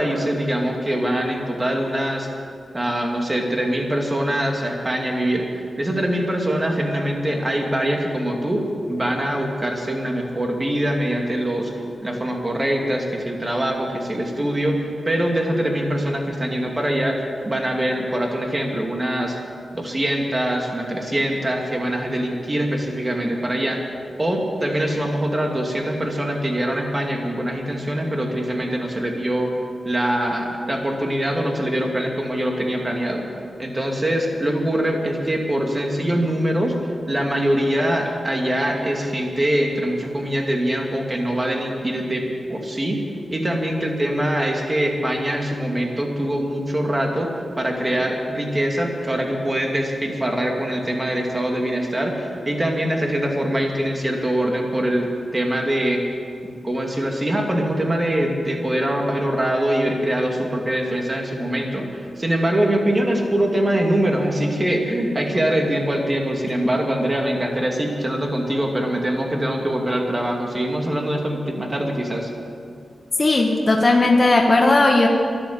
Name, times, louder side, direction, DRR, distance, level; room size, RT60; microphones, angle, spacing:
voice 1, 0.0-2.3 2.7-5.5 5.8-11.7 12.0-19.4 19.7-23.9 24.2-29.5 29.9-33.3 33.6-36.7 37.1-42.2 42.5-43.0 43.3-72.3, right 1 dB, 25° right, 1 dB, 2.6 m, -23 dB
voice 2, 73.2-75.1, left 2 dB, 35° left, 0 dB, 1.5 m, -16 dB
13.5 x 11.5 x 8.2 m, 2.3 s
cardioid pair, 70°, 0 cm